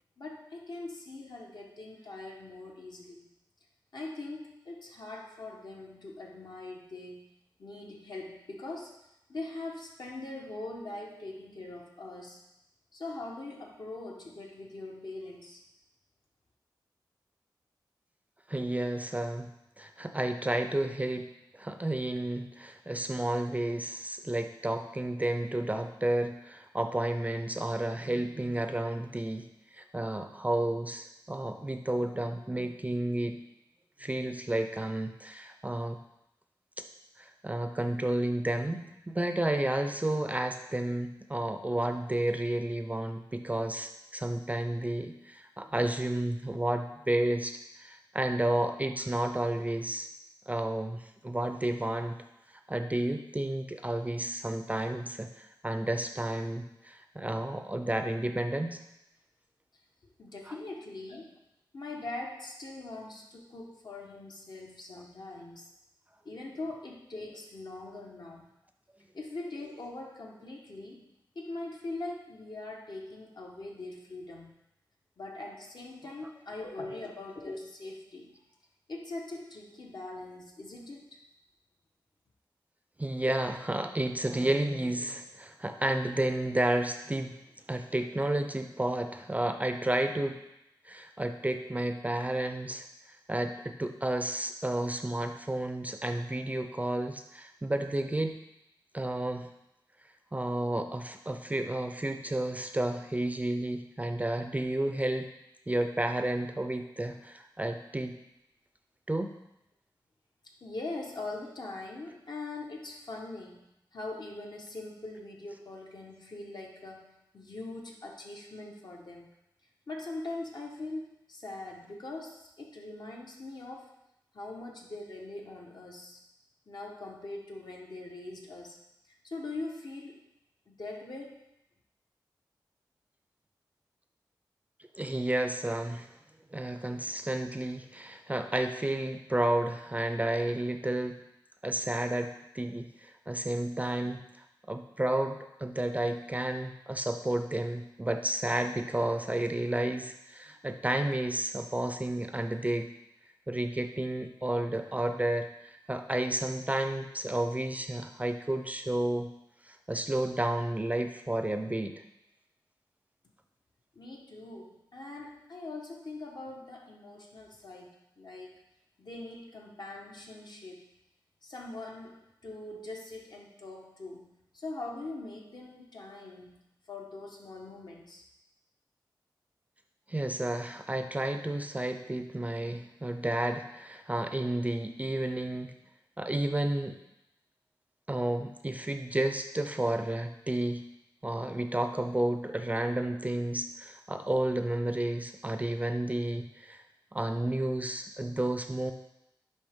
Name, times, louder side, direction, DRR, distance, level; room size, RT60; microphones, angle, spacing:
voice 1, 0.2-3.2 3.9-7.3 7.6-9.0 9.3-12.4 12.9-15.6 60.2-61.3 61.7-65.7 66.2-68.5 69.1-71.1 71.3-74.6 75.2-78.3 78.9-81.2 110.6-113.6 113.9-119.3 119.9-123.9 124.3-126.2 126.7-128.8 129.1-130.2 130.7-131.4 163.9-168.6 169.0-170.8 171.4-176.6 176.9-178.2, left 2 dB, 65° left, 0 dB, 1.1 m, -42 dB
voice 2, 18.5-19.5 19.8-21.3 21.5-29.5 29.7-33.4 34.0-36.0 36.8-36.9 37.2-50.1 50.5-52.2 52.7-58.8 83.0-87.4 87.7-90.4 90.8-92.8 93.3-98.4 98.9-99.5 100.3-105.3 105.7-108.2 109.1-109.3 135.0-136.1 136.5-141.2 141.6-152.9 153.5-159.3 159.7-162.0 180.1-185.7 186.2-187.0 188.1-190.9 191.2-196.8 197.1-198.9, right 1 dB, 20° right, 6 dB, 0.4 m, -31 dB
9.8 x 3.3 x 3.5 m, 0.86 s
wide cardioid pair, 75°, 8 cm